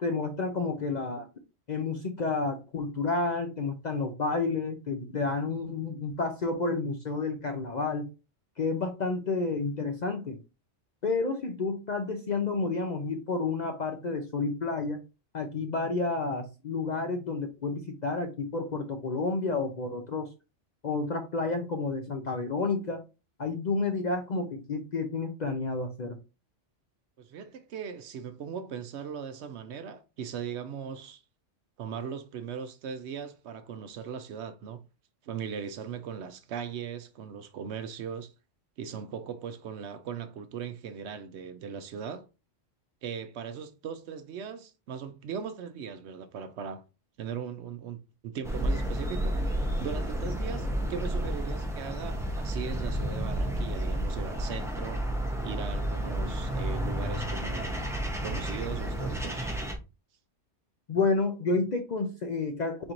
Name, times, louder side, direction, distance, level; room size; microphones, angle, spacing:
voice 1, 0.0-1.3 1.7-8.1 8.6-10.4 11.0-15.0 15.3-20.3 20.8-23.0 23.4-26.2 60.9-62.9, left 3 dB, 50° left, 0.5 m, -30 dB
voice 2, 27.2-31.2 31.8-34.8 35.2-38.3 38.8-42.3 43.0-46.8 47.2-49.4 49.8-55.0 55.4-57.8 58.2-59.6, right 7 dB, 70° right, 0.8 m, -39 dB
sound 1, 48.4-59.7, right 1 dB, 5° right, 0.7 m, -31 dB
4.4 x 4.4 x 2.5 m
omnidirectional pair, 1.3 m